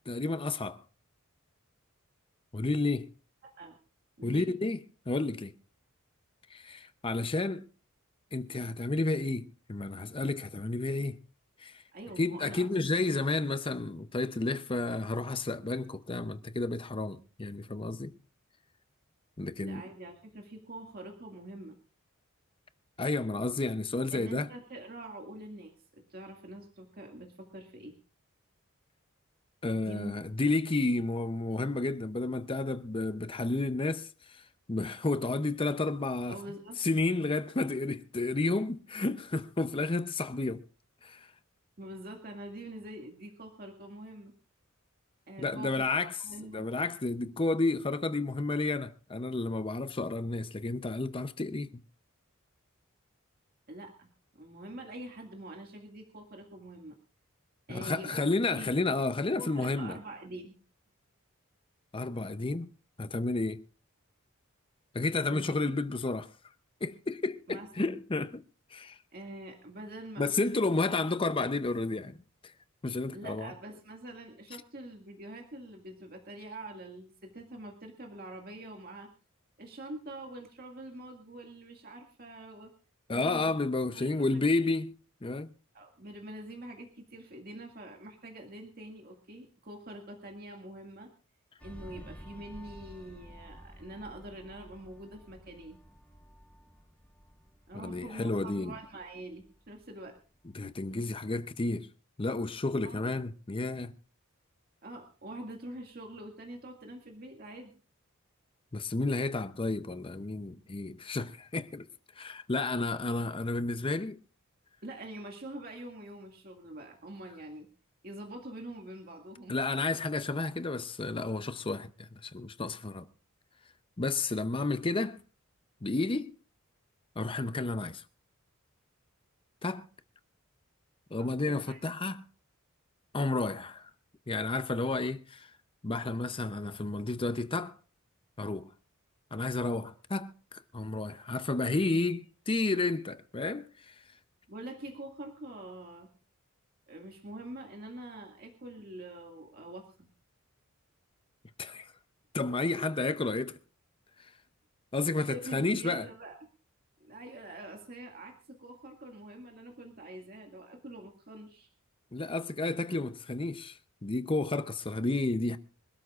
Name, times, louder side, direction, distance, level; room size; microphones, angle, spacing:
voice 1, 0.1-0.8 2.5-3.1 4.2-4.8 5.1-5.5 6.5-7.6 8.3-11.2 11.6-11.8 12.2-18.1 19.4-19.8 23.0-24.5 29.6-34.4 34.7-36.4 36.8-40.6 41.0-41.3 45.4-46.2 46.5-51.8 57.7-60.0 61.9-62.7 63.0-63.6 64.9-66.3 66.8-68.4 68.7-69.0 70.2-72.2 72.8-73.5 83.1-84.9 85.2-85.5 97.8-98.8 100.5-101.9 102.2-103.9 108.7-111.9 112.2-114.2 119.5-123.1 124.0-125.2 125.8-126.3 127.2-128.0 129.6-129.8 131.1-132.2 133.1-133.9 134.3-135.5 135.8-137.8 138.4-138.7 139.3-143.9 151.6-151.9 152.3-153.6 154.9-156.0 162.1-165.6, left 3 dB, 25° left, 0.6 m, -31 dB
voice 2, 3.4-3.8 4.2-4.5 11.9-12.7 19.6-21.8 24.1-27.9 29.7-30.1 36.3-36.8 41.8-44.3 45.3-46.7 53.7-54.1 54.3-57.0 57.7-58.7 59.4-60.6 65.2-65.6 67.5-68.0 69.1-71.0 73.1-79.1 79.6-82.7 83.1-83.6 83.9-84.4 85.7-91.1 91.6-95.8 97.7-100.2 102.8-103.1 104.8-107.8 114.8-117.7 118.0-119.6 131.2-131.8 144.5-146.1 146.9-150.1 155.3-156.4 157.0-161.7, right 1 dB, 45° right, 2.0 m, -45 dB
sound 1, 91.6-100.6 101.0-101.2, equal, 5° left, 1.2 m, -52 dB
25.5 x 13.0 x 2.4 m
head